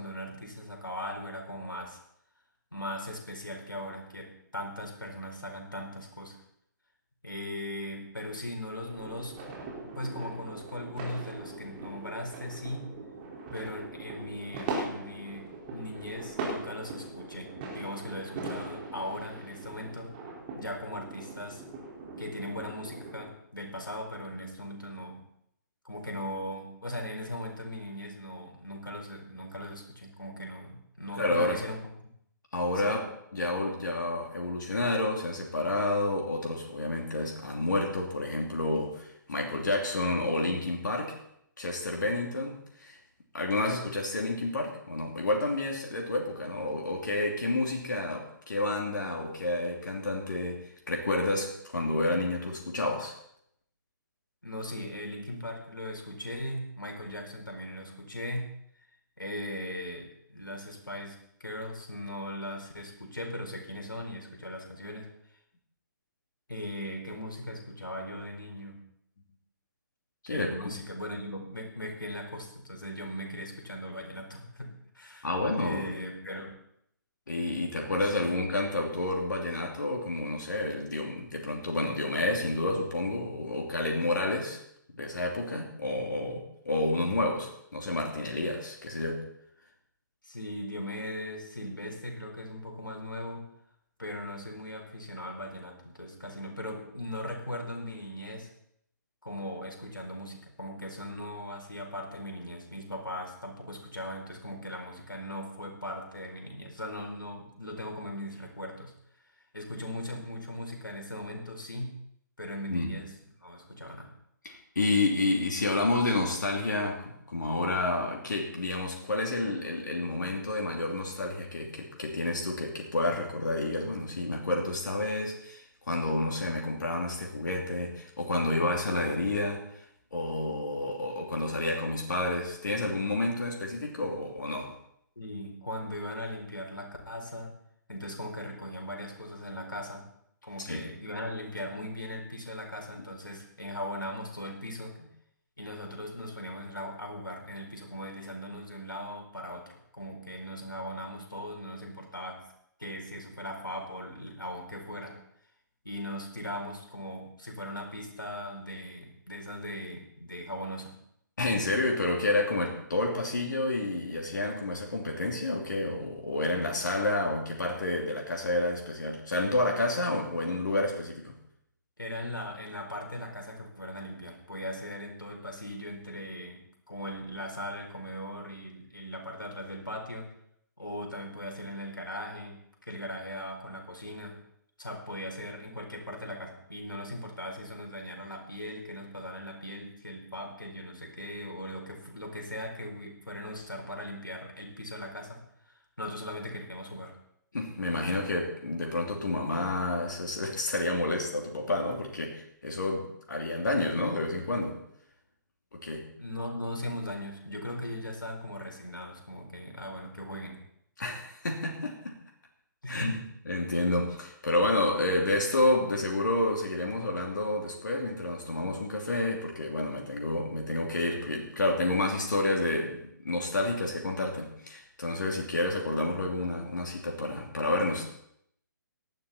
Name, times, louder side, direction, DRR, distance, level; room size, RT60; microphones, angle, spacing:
voice 1, 0.0-2.0 2.7-6.4 7.2-9.4 9.9-12.9 13.5-20.1 20.6-21.6 22.2-25.2 25.8-31.8 32.8-33.0 54.4-58.5 59.2-65.1 66.5-68.8 70.3-75.3 75.6-76.5 78.2-78.4 90.2-93.5 94.0-98.5 99.2-108.9 109.5-112.0 112.4-113.1 113.4-114.1 135.2-137.5 137.9-140.1 140.4-145.0 145.6-152.5 152.8-155.2 155.8-161.0 172.0-180.3 180.8-184.4 184.8-195.4 196.0-197.1 206.2-210.6 212.8-213.3, left 1 dB, 85° left, 2 dB, 4.5 m, -39 dB
sound 1, 8.8-23.3, right 3 dB, 30° right, 4.9 m, -40 dB
voice 2, 31.2-31.6 32.5-41.2 41.6-43.0 43.3-53.2 70.2-70.5 75.2-75.9 77.3-84.6 84.9-89.2 112.7-112.9 114.4-129.8 130.1-134.7 140.6-140.9 161.4-171.3 197.5-204.8 205.7-206.1 211.0-212.1 212.9-213.2 213.4-228.1, left 2 dB, 65° left, 1 dB, 3.0 m, -29 dB
18.5 x 13.0 x 4.3 m, 0.72 s
figure-of-eight pair, 135°, 11 cm